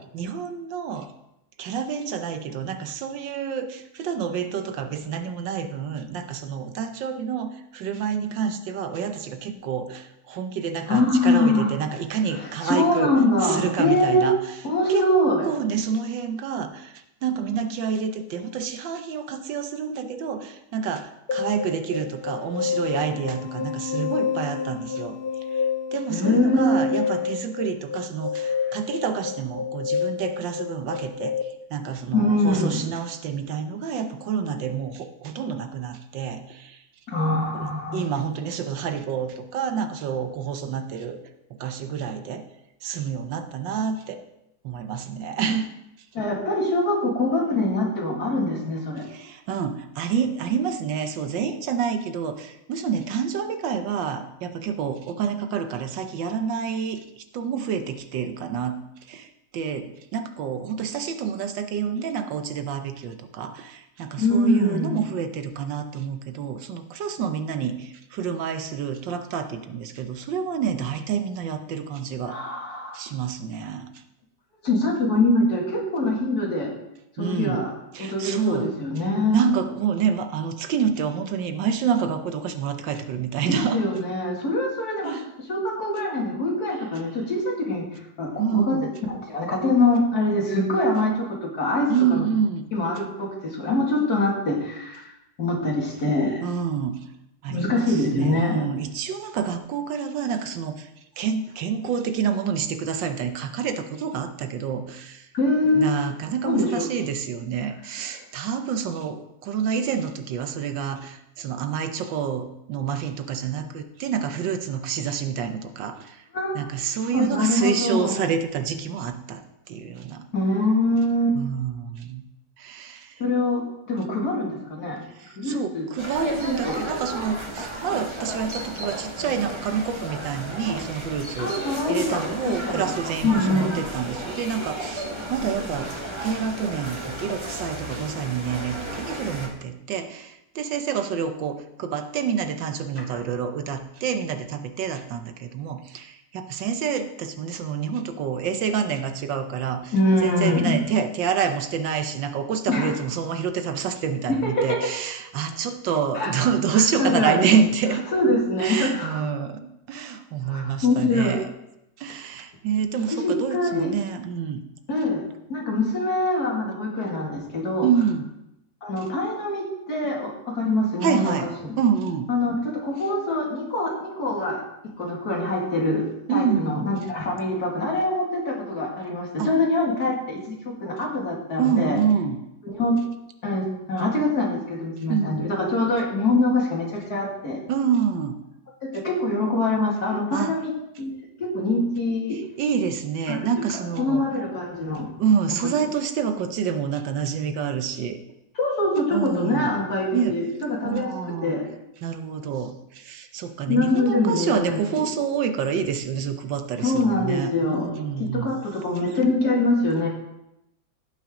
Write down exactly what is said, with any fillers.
日本のキャラ弁じゃないけど、なんかそういう普段のお弁当とか別に何もない分、なんかそのお誕生日の振る舞いに関しては親たちが結構本気でなんか力を入れて、なんかいかに可愛くするかみたいな。結構ね、その辺がなんかみんな気合い入れてて、本当市販品を活用するんだけど、なんか可愛くできるとか面白いアイディアとかなんかすごいいっぱいあったんですよ。でもそういうのがやっぱ手作りとか、その買ってきたお菓子でもこう自分でクラス分分けてなんかその包装し直してみたいのがやっぱコロナでもう ほ, ほとんどなくなって、今本当にそれこそハリボーとかなんかそうご包装になってるお菓子ぐらいで済むようになったなって思いますね。じゃあやっぱり小学校高学年になってもあるんですね、それ。うん、あり、ありますね。そう、全員じゃないけど、むしろね、誕生日会は、やっぱ結構お金かかるから、最近やらない人も増えてきているかな。で、なんかこう、本当親しい友達だけ呼んで、なんかお家でバーベキューとか、なんかそういうのも増えてるかなと思うけど、そのクラスのみんなに振る舞いするトラクターって言うんですけど、それはね、大体みんなやってる感じがしますね。そう、さっきワニが言ったように結構な頻度で、その日は訪れるそうですよね。なんかもうね、ま、あの月によっては本当に毎週なんか学校でお菓子もらって帰ってくるみたいな。ですよね。それはそれでも小学校ぐらいなんで保育園とかね、ちょっと小さい時にご家庭のあれですっごい甘いチョコとかアイスとかの日もあるっぽくて、それもちょっとなって思ったりして、うん、難しいですよね。うん、一応なんか学校からはなんかその健健康的なものにしてくださいみたいに書かれたことがあったけど、なかなか難しいですよね。多分そのコロナ以前の時はそれがその甘いチョコのマフィンとかじゃなくて、なんかフルーツの串刺しみたいのとか、なんかそういうのが推奨されてた時期もあったっていうような。うーん。それをでも配るんですかね。そう、配るんだけど、なんかそのまだ私がやった時はちっちゃいなんか紙コップみたいにそのフルーツを入れたのをクラス全員分持ってったんですよ。で、なんかまだやっぱ低学年の時、ろくさいとかごさいの年齢の時にそれを持ってって、で先生がそれをこう配ってみんなで誕生日の歌をいろいろ歌ってみんなで食べてだったんだけれども、やっぱ先生たちもね、その日本とこう衛生観念が違うから、全然みんなで 手, 手洗いもしてないし、なんか起こしたフルーツもそのまま拾って食べさせてみたいに見て、あ、ちょっと ど, どうしようかな来年ってそうですね、うん、思いましたね。えー、でもそっか、ドイツもね、うん、なんか娘はまだ保育園なんですけど、うん、あのパイの実ってわかりますよね。はいはい。うんうん。あのちょっと個包装にこにこがいっこの袋に入ってるタイプの、うん、なんていうかファミリーパックのあれを持ってったことがありました。ちょうど日本に帰って一時帰国の後だったので、うんうん、日本はちがつなんですけど娘さんと、だからちょうど日本のお菓子がめちゃくちゃあって、うん、結構喜ばれました。あのパイの実結構人気いいですね。なんかその好まれる感じの、うん、素材としてはこっちでもなんか馴染みがあるし。そうそうそう、ちょっとね、赤い生地、人が食べやすくて。なるほど。そっかね、日本のお菓子はね、個包装多いからいいですよね、それ配ったりするのね。そうなんですよ。キットカットとかもめちゃめちゃありますよね。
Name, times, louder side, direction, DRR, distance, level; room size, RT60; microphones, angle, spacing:
voice 1, 0.1-1.1 1.6-13.1 13.4-14.4 14.9-15.1 15.4-25.2 25.5-36.8 37.4-41.2 41.5-42.4 42.8-44.2 44.6-45.7 49.1-58.8 59.1-72.4 72.9-73.9 77.2-77.6 77.9-78.7 79.3-83.8 85.0-85.3 88.4-88.9 91.9-92.7 96.4-97.1 97.4-100.9 101.2-105.3 105.7-116.2 116.5-119.4 119.7-120.3 121.3-122.2 122.6-123.2 125.1-131.6 131.9-149.9 150.2-158.0 158.6-161.5 162.0-164.6 167.8-168.3 171.0-172.3 176.3-176.9 179.4-179.5 181.6-182.4 185.1-185.5 187.7-188.4 190.3-190.5 192.3-194.3 195.2-198.2 199.1-199.7 200.1-200.4 200.8-201.5 202.0-208.6, right 7 dB, 85° right, 8 dB, 1.5 m, -28 dB
voice 2, 10.9-11.7 12.3-14.3 14.6-15.4 26.1-27.0 32.1-32.8 37.1-38.0 46.1-49.1 64.2-65.0 72.3-73.0 74.6-76.7 77.2-77.7 78.0-79.6 83.5-85.2 85.5-88.8 89.1-92.2 92.7-95.1 95.4-96.4 97.5-98.6 105.3-105.9 106.4-106.9 108.0-108.2 116.3-116.6 117.1-118.2 120.3-121.4 123.2-123.6 123.9-125.0 125.4-125.9 126.7-126.8 131.4-132.9 133.2-133.8 143.1-143.2 149.9-150.8 152.7-152.9 154.4-154.8 156.1-156.3 157.0-157.4 158.1-159.2 160.5-161.4 163.1-163.9 164.9-165.2 165.5-167.9 168.8-171.4 172.3-172.6 172.8-174.6 175.0-182.0 182.7-183.0 183.4-187.6 188.9-190.7 191.0-191.1 191.4-192.4 193.3-193.4 194.0-195.1 198.6-201.7 203.7-205.1 206.8-210.1, left 2 dB, 55° left, -1 dB, 2.6 m, -24 dB
sound 1, 21.3-31.4, left 7 dB, 75° left, 0.5 m, -29 dB
sound 2, 126.0-139.5, right 1 dB, 15° right, 1.3 m, -33 dB
16.5 x 5.9 x 3.7 m, 0.85 s
omnidirectional pair, 2.0 m